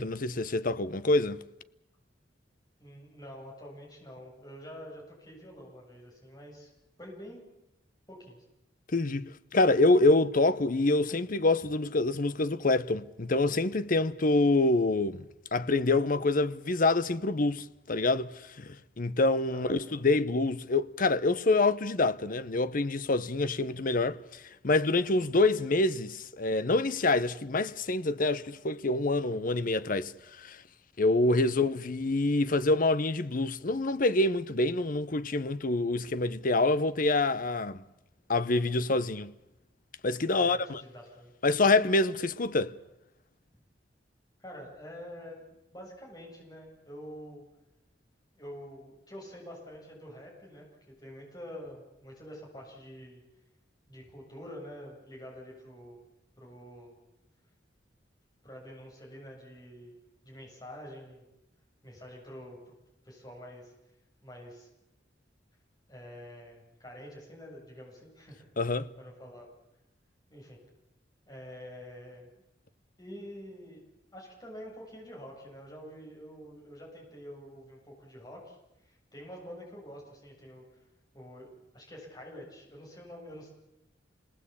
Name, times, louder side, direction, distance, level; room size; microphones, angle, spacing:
voice 1, 0.0-1.4 8.9-15.2 15.5-30.6 31.0-37.8 38.3-39.3 40.0-40.8 41.4-42.8 68.6-68.9, left 2 dB, 50° left, 0.8 m, -26 dB
voice 2, 2.8-6.7 7.0-7.5 8.1-8.4 19.5-20.0 40.4-41.3 44.4-47.4 48.4-53.2 53.9-56.0 56.4-57.0 58.4-59.9 60.2-61.2 61.8-62.8 63.0-63.7 64.2-64.7 65.9-69.6 70.3-70.6 71.3-72.3 73.0-73.8 74.1-80.7 81.1-83.5, equal, 20° left, 7.3 m, -47 dB
28.0 x 19.0 x 8.5 m
head